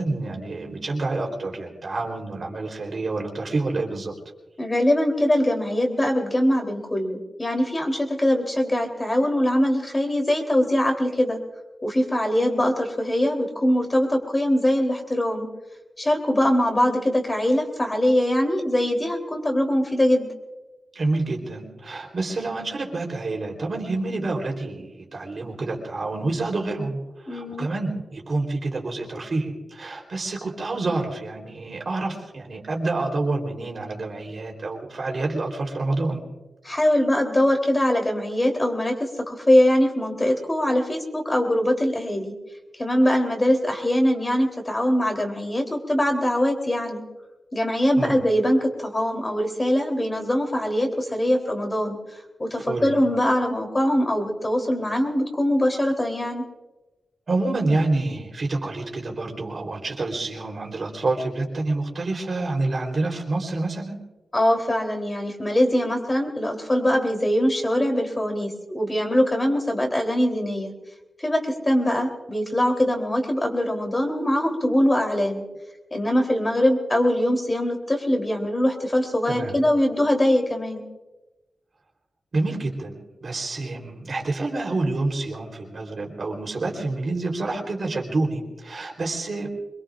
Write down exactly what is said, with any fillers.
يعني بتشجّع إيه أكتر، يعني التعاون والّا الأعمال الخيرية والّا الترفيه والّا إيه بالضبط؟ غالبًا كده الجمعيات بقى بتجمع بين كله، يعني في أنشطة كده بتشجع التعاون والعمل الخيري زي توزيع أكل كده، وفي فعاليات بقى ترفيهية بتكون مرتبطة بقيم زي الاحترام. شاركوا بقى مع بعض كده كعيلة في فعالية يعني زي دي هتكون تجربة مفيدة جدًا. جميل جدًا. بس لو هنشارك بقى كعيلة، طبعًا يهمني بقى ولادي يتعلّموا كده التعاون ويساعدوا غيرهم، إمم. وكمان يكون في كده جزء ترفيهي. بس كنت عاوز أعرف يعني أعرف يعني أبدأ أدوّر منين على جمعيات أو فعاليات للأطفال في رمضان؟ حاول بقى تدور كده على جمعيات أو مراكز ثقافية يعني في منطقتكوا على فيسبوك أو جروبات الأهالي. كمان بقى المدارس أحيانا يعني بتتعاون مع جمعيات وبتبعت دعوات يعني. جمعيات بقى إمم، زي بنك الطعام أو رسالة بينظموا فعاليات أسرية في رمضان، فُل. وتفاصيلهم بقى على موقعهم أو بالتواصل معاهم بتكون مباشرة يعني. عمومًا يعني في تقاليد كده برضه أو أنشطة للصيام عند الأطفال في بلاد تانية مختلفة عن اللي عندنا في مصر مثلًا؟ آه فعلًا، يعني في ماليزيا مثلًا الأطفال بقى بيزينوا الشوارع بالفوانيس، وبيعملوا كمان مسابقات أغاني دينية. في باكستان بقى بيطلعوا كده مواكب قبل رمضان ومعاهم طبول وأعلام، إنما في المغرب أول يوم صيام للطفل بيعملوا له احتفال صغير تمام. كده ويدوه هدايا كمان. جميل جدًا، بس آمم، احتفال بقى أول يوم صيام في المغرب أو المسابقات في ماليزيا بصراحة كده شدّوني، بس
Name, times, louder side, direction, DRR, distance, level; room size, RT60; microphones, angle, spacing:
voice 1, 0.0-4.1 21.0-27.0 27.2-36.2 48.0-48.2 52.7-52.9 57.3-64.0 79.3-79.5 82.3-89.5, right 2 dB, 55° right, 1 dB, 3.8 m, -28 dB
voice 2, 4.6-11.4 11.8-15.5 16.0-20.3 27.3-27.7 36.6-38.9 39.3-42.3 42.8-47.0 47.5-52.0 52.4-56.4 64.3-70.7 71.2-75.4 75.9-80.8, left 1 dB, 25° left, 3 dB, 3.5 m, -22 dB
25.0 x 22.0 x 2.5 m, 1.1 s
cardioid pair, 70°, 0 cm